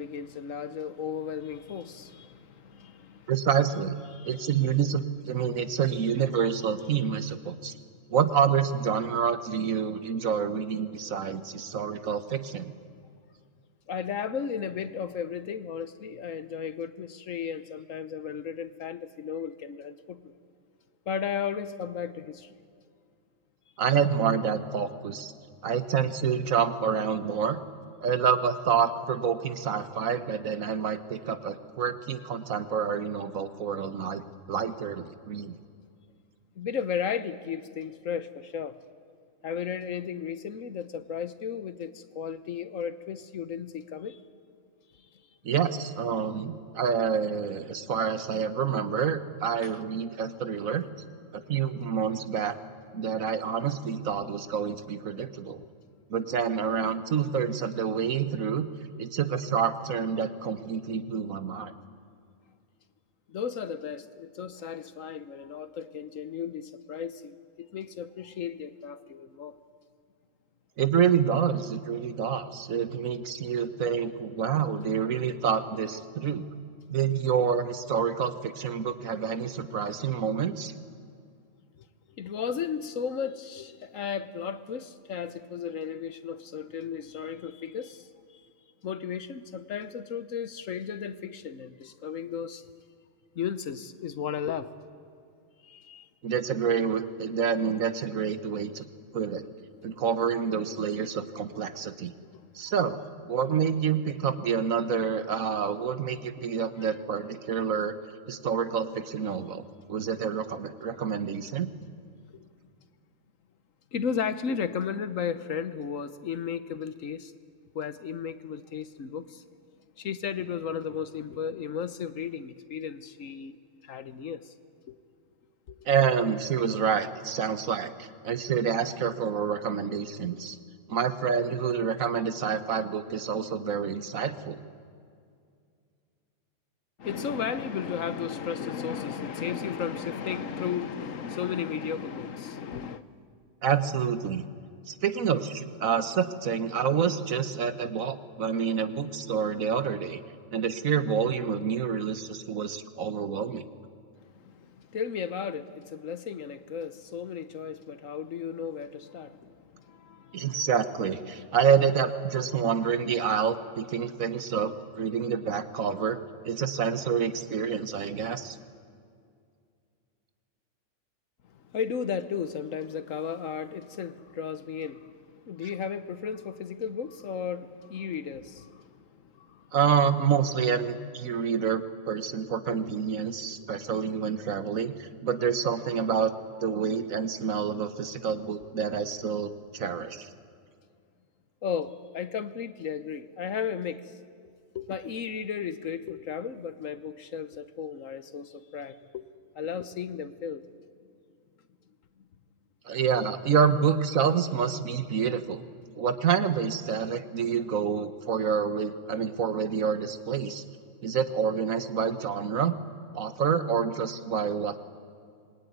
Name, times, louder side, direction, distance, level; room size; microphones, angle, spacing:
voice 1, 0.0-3.3 4.1-4.5 6.2-6.5 6.9-7.1 12.9-13.0 13.9-20.3 21.1-22.5 36.6-38.8 39.4-44.2 49.6-49.7 54.2-54.3 54.6-54.7 55.6-55.7 63.3-69.6 81.8-81.9 82.2-88.4 88.8-92.7 93.3-94.8 95.6-96.1 106.8-106.9 112.3-112.5 113.9-117.3 117.7-119.4 120.0-123.6 123.8-124.5 124.9-125.0 125.7-125.9 137.0-143.0 154.2-160.7 171.5-179.7 182.7-182.8 189.0-189.3 191.6-194.1 194.7-199.3 199.5-200.6, left 7 dB, 80° left, 1.4 m, -35 dB
voice 2, 3.3-4.0 4.2-7.7 8.1-12.7 23.8-25.3 25.6-27.6 28.0-34.2 34.5-35.6 45.4-50.8 51.3-52.6 52.9-55.6 56.1-58.6 59.0-61.7 70.8-76.4 76.9-80.7 96.2-98.8 99.1-99.4 99.8-102.1 102.5-103.0 103.2-108.0 108.3-109.6 109.9-111.7 125.9-130.6 130.9-134.6 143.6-144.5 144.9-150.2 150.5-153.6 160.3-168.6 179.7-186.3 186.6-190.3 202.8-205.6 206.0-210.6 211.0-212.7 213.1-214.8, right 7 dB, 90° right, 1.6 m, -28 dB
26.0 x 21.0 x 9.5 m
omnidirectional pair, 1.4 m